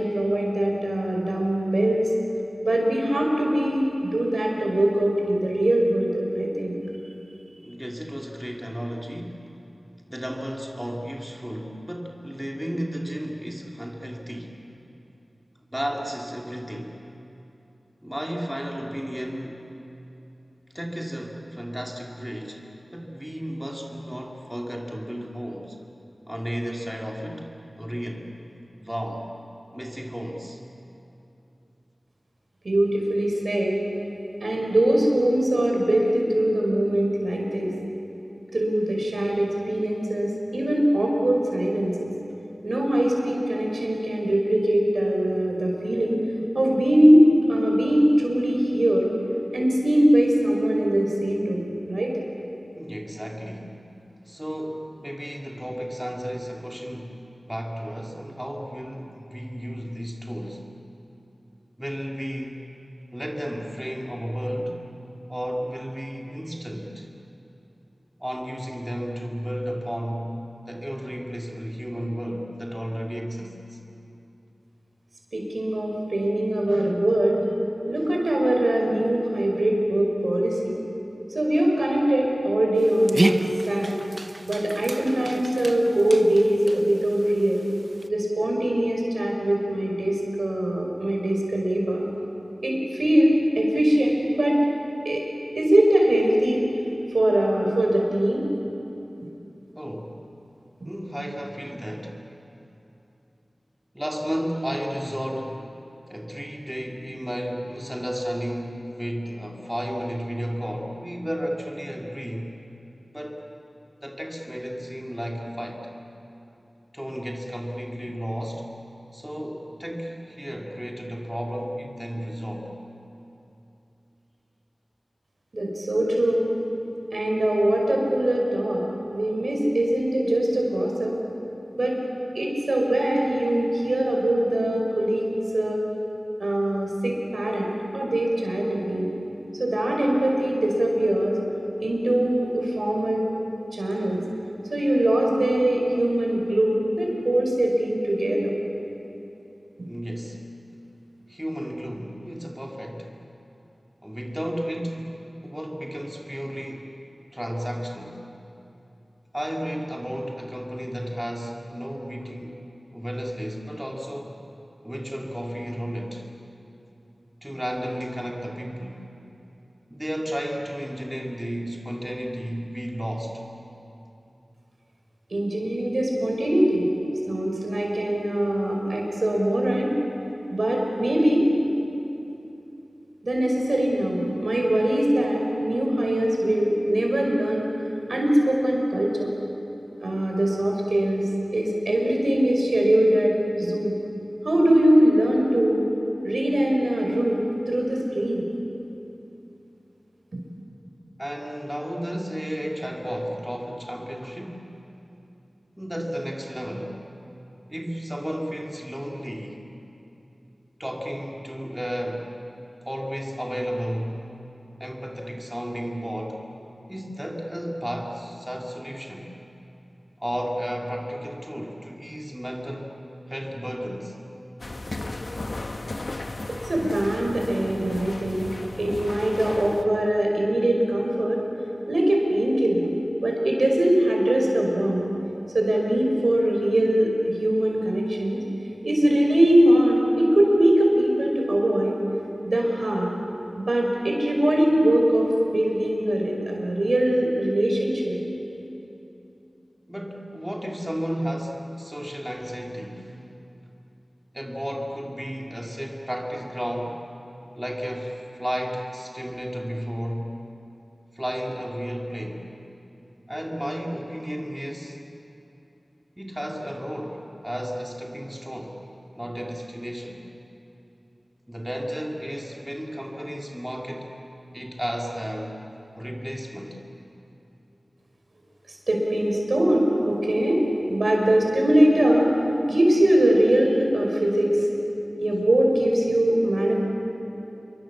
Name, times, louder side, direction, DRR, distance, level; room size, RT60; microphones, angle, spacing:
voice 1, 0.0-2.1 2.6-6.7 32.6-33.8 34.4-37.7 38.5-42.1 42.6-46.2 46.5-49.1 49.5-52.2 75.3-77.5 77.9-80.8 81.3-84.0 84.4-87.6 88.1-92.0 92.6-94.6 95.1-95.2 95.5-96.7 97.1-98.5 125.5-126.5 127.1-128.8 129.1-131.2 131.7-132.0 132.3-135.3 135.5-135.8 136.4-139.1 139.6-141.4 141.8-143.2 143.7-144.2 144.7-148.5 175.3-176.9 177.3-180.0 180.5-181.5 183.2-187.7 188.1-189.3 190.0-194.0 194.4-195.8 196.2-198.5 226.6-228.5 228.8-231.4 231.9-232.9 233.2-235.1 235.5-238.4 238.8-241.9 242.4-243.1 243.5-248.2 278.9-280.6 280.9-282.3 282.6-284.6 285.2-286.8, right 1 dB, 80° right, 0 dB, 5.5 m, -22 dB
voice 2, 7.6-9.5 10.1-14.6 15.7-17.0 18.0-19.7 20.7-22.7 22.9-25.8 26.3-28.3 28.8-29.3 29.7-30.6 52.7-53.8 54.3-57.2 57.5-60.7 61.8-62.6 63.1-64.8 65.3-67.1 68.2-70.4 70.7-73.8 76.7-77.0 78.0-78.2 78.7-79.0 99.8-100.2 100.8-102.2 103.9-105.7 106.1-112.5 113.1-113.4 114.0-115.9 116.9-118.7 119.1-122.7 149.9-150.4 151.3-153.1 154.0-155.1 155.4-156.9 157.3-158.2 159.3-162.6 162.9-164.4 164.8-166.2 167.4-169.1 169.9-173.4 201.2-204.8 205.8-207.0 207.7-209.7 210.8-212.3 212.8-214.3 214.8-216.5 216.9-219.3 220.2-223.0 223.3-224.2 249.9-253.2 254.3-257.0 257.5-260.3 261.1-262.5 263.3-265.0 266.2-268.8 269.2-270.2 271.5-274.2 274.5-275.6 276.0-276.8, equal, 5° right, 0 dB, 2.7 m, -33 dB
Dog, 82.8-88.1, right 2 dB, 50° right, 1.0 m, -31 dB
Hospital corridor ambiance footsteps voices children, 224.6-229.8, left 2 dB, 65° left, 1.3 m, -35 dB
28.0 x 23.0 x 7.3 m, 2.9 s
wide cardioid pair, 60°, 0 cm